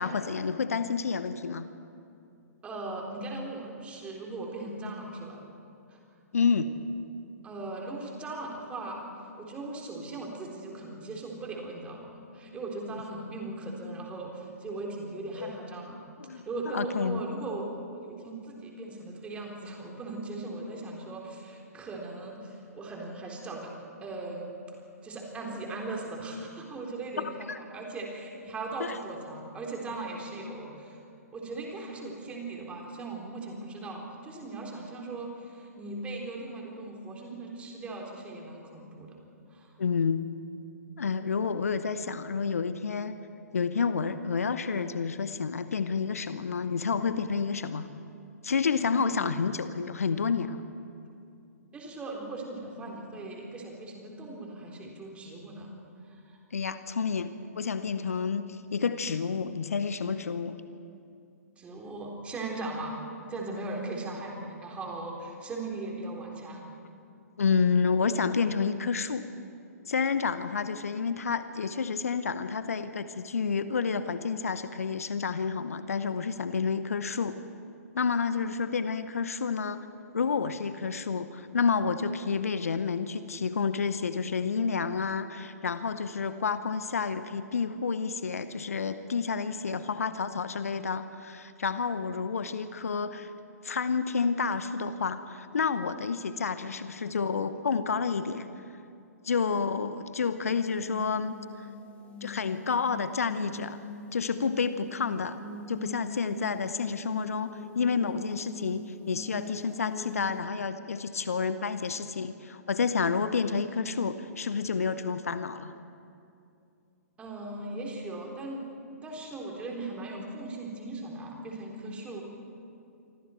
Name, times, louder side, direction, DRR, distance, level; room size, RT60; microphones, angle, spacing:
voice 1, 0.0-1.7 6.3-6.7 15.4-15.5 16.2-16.5 16.7-17.2 27.2-27.6 28.8-29.0 39.8-40.3 41.0-43.2 43.5-47.9 48.4-50.6 56.5-60.6 67.4-69.3 69.9-77.4 77.9-79.8 80.1-93.3 93.6-98.5 99.2-101.7 102.2-103.8 104.1-105.4 105.7-115.7, left 5 dB, 65° left, 12 dB, 1.0 m, -29 dB
voice 2, 2.6-5.4 5.9-6.0 7.4-9.1 9.4-16.0 16.5-23.7 24.0-24.5 25.0-31.0 31.3-39.2 39.5-39.7 51.7-55.8 56.0-56.4 61.6-63.0 63.3-66.7 117.2-118.7 119.0-122.2, right 2 dB, 15° right, 0 dB, 3.8 m, -38 dB
sound 1, 100.5-110.4, left 3 dB, 15° left, 1.8 m, -44 dB
27.5 x 24.5 x 4.5 m, 2.5 s
figure-of-eight pair, 120°, 9 cm